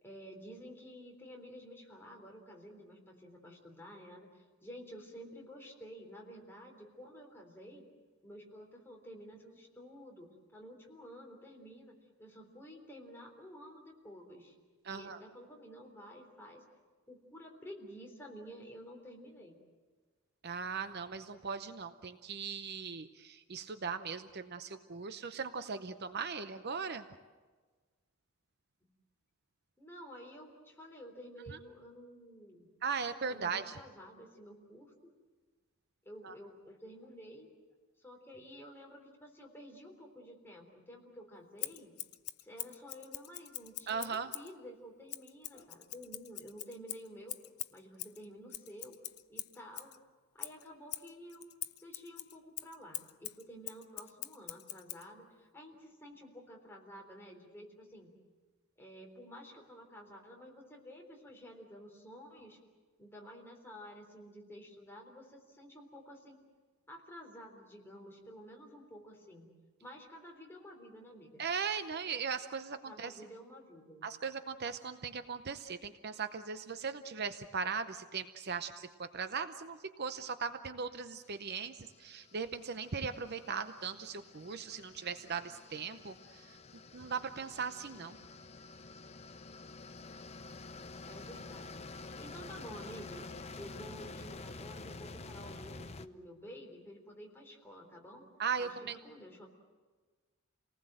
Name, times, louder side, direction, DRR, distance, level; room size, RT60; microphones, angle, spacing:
voice 1, 0.0-7.9 8.2-14.6 14.9-16.6 17.1-19.6 29.8-32.7 33.3-35.1 36.0-37.5 38.0-42.0 42.4-47.4 47.7-49.0 49.3-49.9 50.3-58.2 58.8-62.6 63.0-66.4 66.9-69.5 69.8-71.5 72.8-74.1 91.1-91.8 92.2-93.3 93.5-98.3 98.6-99.5, equal, 10° left, 0 dB, 3.7 m, -51 dB
voice 2, 14.8-15.2 20.4-27.0 31.5-31.6 32.8-33.8 36.2-36.3 43.9-44.3 71.4-73.1 74.0-86.6 86.9-88.2 98.4-99.0, right 6 dB, 50° right, 10 dB, 0.8 m, -39 dB
Scissors, 41.6-44.5 45.1-50.0 50.4-55.1, left 15 dB, 90° left, 0.8 m, -44 dB
sound 1, 81.4-96.1, left 3 dB, 30° left, 0.7 m, -49 dB
28.5 x 19.0 x 7.7 m, 1.4 s
head